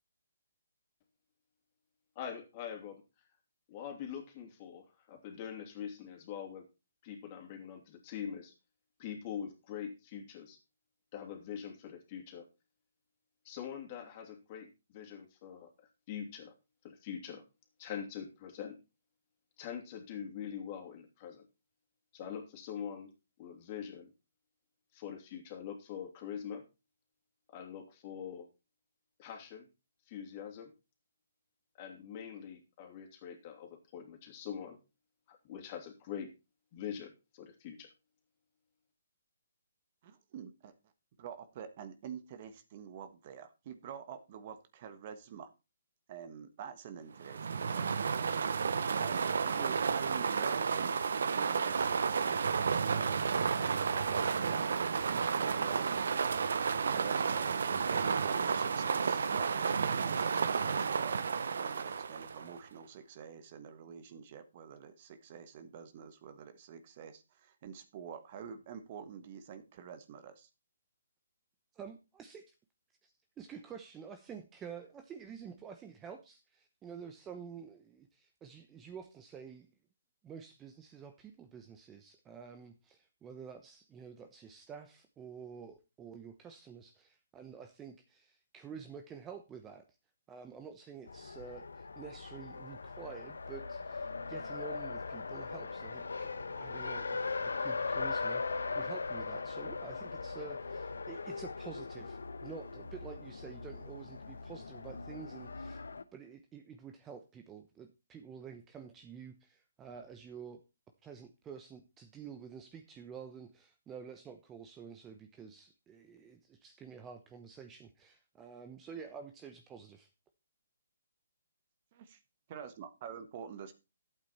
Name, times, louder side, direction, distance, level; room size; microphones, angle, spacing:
voice 1, 2.1-3.0 3.7-6.6 7.0-8.5 9.0-10.6 11.1-12.4 13.4-15.7 16.1-16.5 16.8-17.4 17.8-18.8 19.6-21.5 22.1-23.1 23.4-24.1 24.9-26.6 27.5-28.5 29.2-29.6 30.1-30.7 31.8-34.8 35.3-36.3 36.7-37.9, left 8 dB, 35° left, 2.9 m, -43 dB
voice 2, 40.0-40.7 41.2-45.5 46.1-51.0 51.3-70.5 121.9-122.2 122.5-123.7, right 7 dB, 40° right, 1.4 m, -47 dB
sound 1, 47.2-62.6, right 6 dB, 70° right, 0.8 m, -32 dB
voice 3, 71.8-72.4 73.4-79.7 80.2-89.8 90.3-91.7 92.0-96.0 96.4-105.8 106.1-110.6 111.0-120.1, right 7 dB, 15° right, 1.0 m, -49 dB
Race car auto racing, 91.1-106.0, left 4 dB, 85° left, 1.1 m, -39 dB
12.0 x 8.6 x 4.3 m
hypercardioid pair, 150°, 0 cm